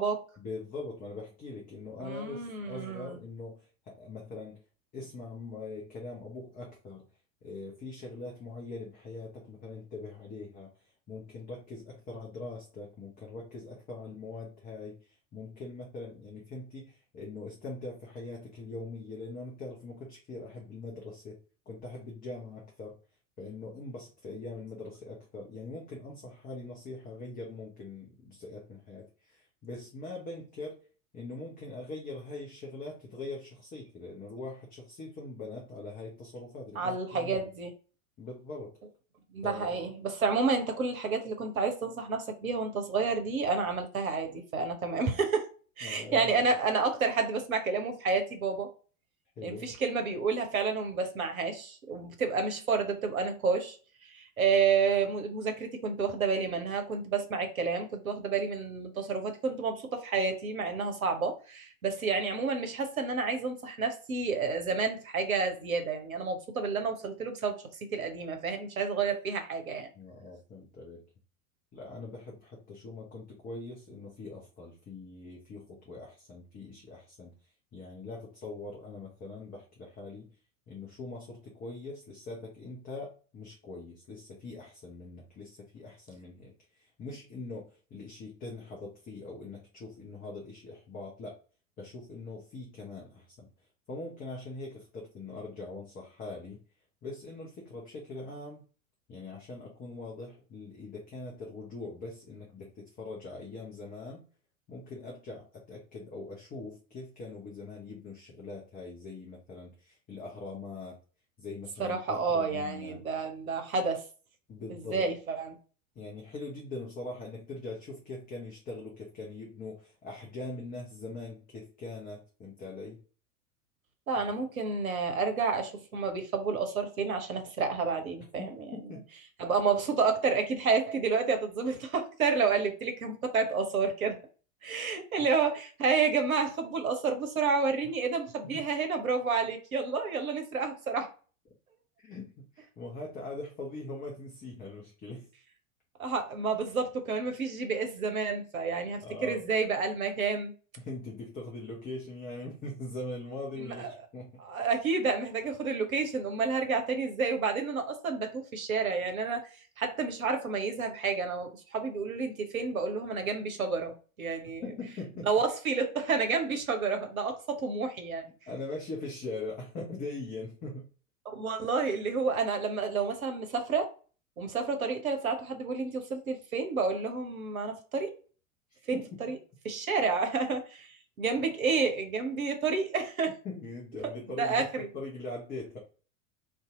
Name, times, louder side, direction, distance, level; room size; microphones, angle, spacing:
voice 1, 0.4-4.6 4.9-7.1 7.4-21.4 21.7-23.0 23.4-30.8 31.1-37.5 38.2-38.8 39.4-39.8 45.8-46.3 49.4-49.7 69.9-71.0 71.7-77.3 77.7-80.3 80.7-91.4 91.8-93.5 93.9-96.6 97.0-98.7 99.1-104.2 104.7-111.0 111.4-113.0 114.5-115.1 116.0-123.0 128.4-129.1 135.2-135.3 138.5-138.6 142.0-145.3 149.0-149.4 150.8-154.4 164.6-165.3 168.5-170.9 178.7-179.2 183.4-185.8, left 3 dB, 20° left, 0.7 m, -42 dB
voice 2, 2.0-3.2 36.7-37.7 39.3-45.5 45.8-48.7 49.4-53.8 54.0-69.9 111.8-114.0 114.7-115.6 124.1-128.7 129.4-134.2 134.6-141.1 146.0-150.5 153.6-153.9 154.4-164.6 165.3-168.3 171.3-173.9 174.4-178.1 178.9-179.4 179.6-183.4 184.0-184.1 184.4-184.9, right 4 dB, 75° right, 0.8 m, -30 dB
2.7 x 2.4 x 3.6 m
figure-of-eight pair, 85°, 42 cm